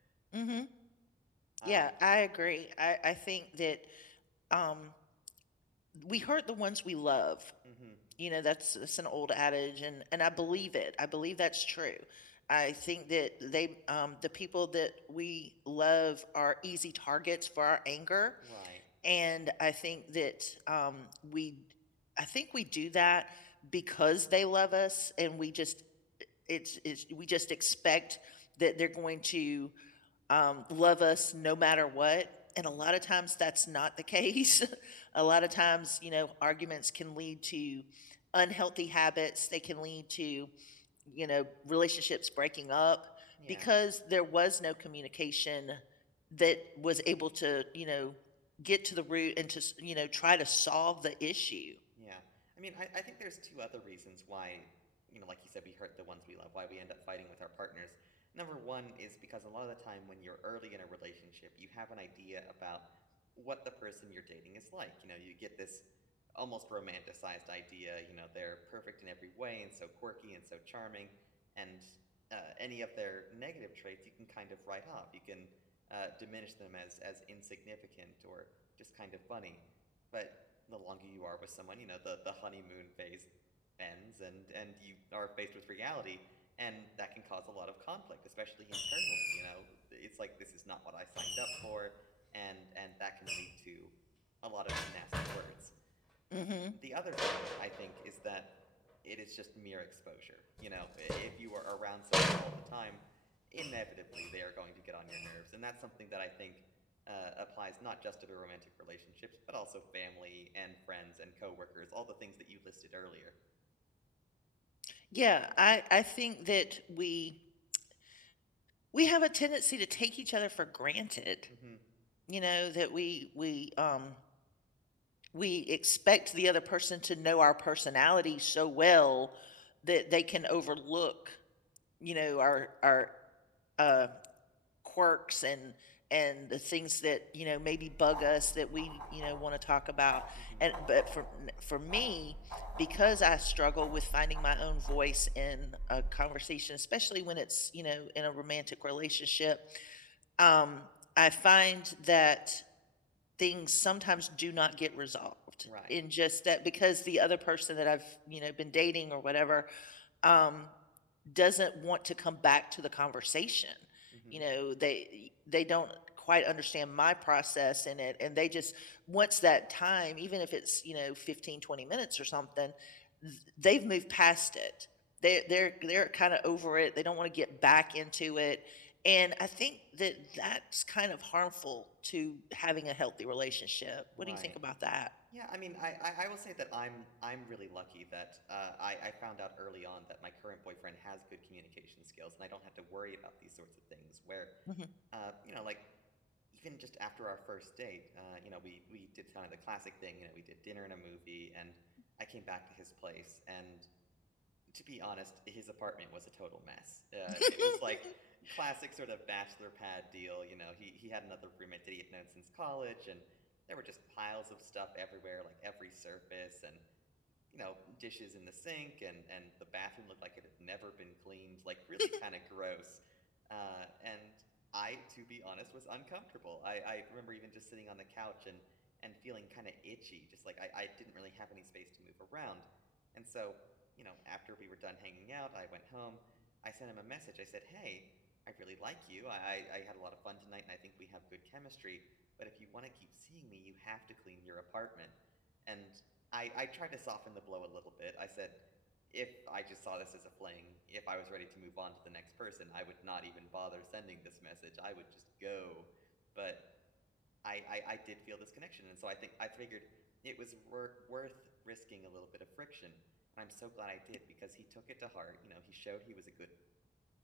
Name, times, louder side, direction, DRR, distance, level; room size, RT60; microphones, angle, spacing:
voice 1, 0.3-0.7 1.7-4.1 4.5-4.9 5.9-7.5 8.2-18.5 19.0-21.6 22.2-23.5 23.7-25.7 26.5-29.9 30.3-32.3 32.6-40.8 41.1-43.0 43.5-45.8 46.3-48.1 48.6-51.7 96.3-96.7 114.9-117.3 118.9-121.4 122.3-124.1 125.3-131.4 132.0-133.1 133.8-134.1 134.8-135.7 136.1-150.1 150.4-150.9 151.2-152.6 153.4-155.3 155.6-160.7 161.3-174.7 175.2-184.4 184.6-185.1 194.7-194.9 207.4-207.8 208.5-208.6 222.0-222.1, left 5 dB, 50° left, 16 dB, 0.4 m, -32 dB
voice 2, 7.6-8.0 18.4-18.8 32.8-32.9 43.4-43.7 52.0-52.2 52.6-54.7 55.1-62.8 63.4-65.8 66.3-71.1 71.6-72.0 72.3-75.5 75.9-78.5 78.8-79.6 80.1-80.3 80.7-83.2 83.8-91.9 92.3-93.9 94.4-95.7 96.8-98.4 99.0-103.0 103.5-106.5 107.1-113.3 121.5-121.8 140.5-140.6 155.6-156.0 164.1-164.5 184.1-184.6 185.3-194.5 195.1-195.8 196.5-201.8 202.2-203.8 204.7-213.2 213.7-216.8 217.5-223.2 223.5-224.3 224.7-228.6 229.0-232.6 233.1-233.6 234.0-236.2 236.6-238.0 238.5-242.0 242.4-245.1 245.7-246.0 246.3-248.5 249.1-255.8 256.3-256.6 257.4-259.8 260.2-261.3 261.6-262.3 262.6-263.0 263.4-266.5, right 3 dB, 50° right, 8 dB, 1.1 m, -49 dB
sound 1, 88.7-89.5 91.2-91.8 93.3-93.6 94.7-95.6 97.1-98.4 100.6-101.7 102.1-103.0 103.6-103.9 104.1-104.4 105.1-105.4, equal, ahead, 0.8 m, -39 dB
sound 2, 137.5-146.3, right 1 dB, 85° right, 6.4 m, -40 dB
16.5 x 6.4 x 9.9 m, 1.2 s
wide cardioid pair, 45°, 18 cm